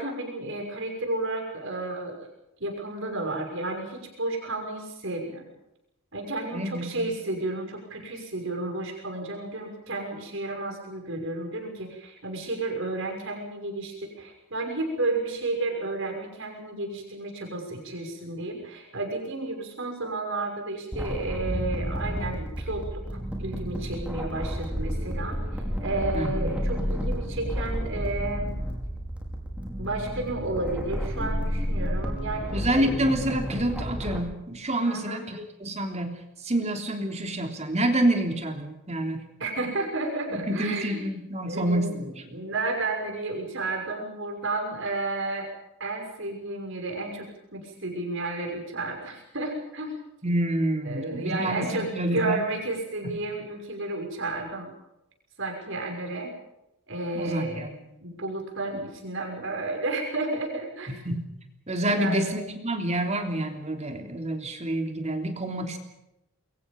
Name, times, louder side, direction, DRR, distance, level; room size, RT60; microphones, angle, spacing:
voice 1, 0.0-2.3 2.6-5.4 6.1-28.5 29.8-32.9 34.8-35.3 39.4-41.1 41.4-45.5 45.8-50.0 50.8-54.7 55.4-56.3 56.9-57.7 58.0-61.0 61.9-62.5, right 2 dB, 60° right, 2 dB, 6.1 m, -32 dB
voice 2, 6.5-7.1 26.1-26.5 32.5-39.2 40.3-41.9 42.3-42.4 50.2-52.4 53.0-53.1 57.1-57.8 61.0-61.3 61.7-65.8, right 1 dB, 30° right, 4 dB, 3.3 m, -28 dB
sound 1, 20.9-34.2, equal, 5° right, 4.9 m, -31 dB
28.0 x 23.0 x 5.4 m, 0.88 s
head